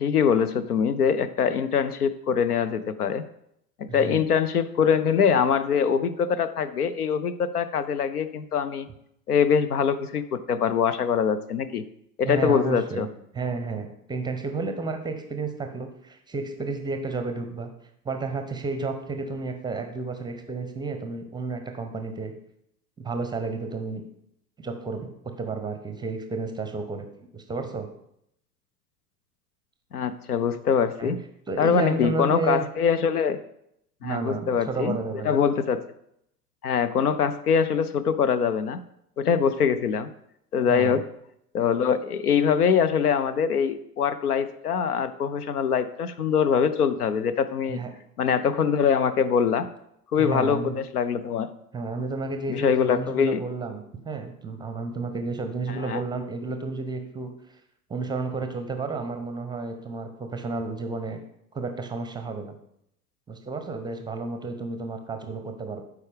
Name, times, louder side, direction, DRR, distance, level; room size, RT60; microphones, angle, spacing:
voice 1, 0.0-3.2 3.8-8.9 9.3-11.8 12.2-13.1 29.9-31.2 31.6-33.4 34.0-35.0 35.2-35.8 36.6-38.8 39.2-40.1 40.5-41.0 41.5-47.8 48.2-49.7 50.1-51.5 52.5-53.4 55.7-56.0, left 7 dB, 70° left, 14 dB, 0.7 m, -23 dB
voice 2, 12.2-13.1 13.3-17.7 18.0-22.3 23.0-24.0 24.6-27.1 27.3-27.9 31.0-31.2 31.5-32.7 34.0-35.4 40.7-41.0 47.7-47.9 50.2-50.7 51.7-57.3 57.9-61.2 61.5-62.6 63.3-65.8, right 3 dB, 10° right, 6 dB, 0.6 m, -31 dB
12.5 x 4.8 x 3.4 m, 0.76 s
figure-of-eight pair, 85°, 47 cm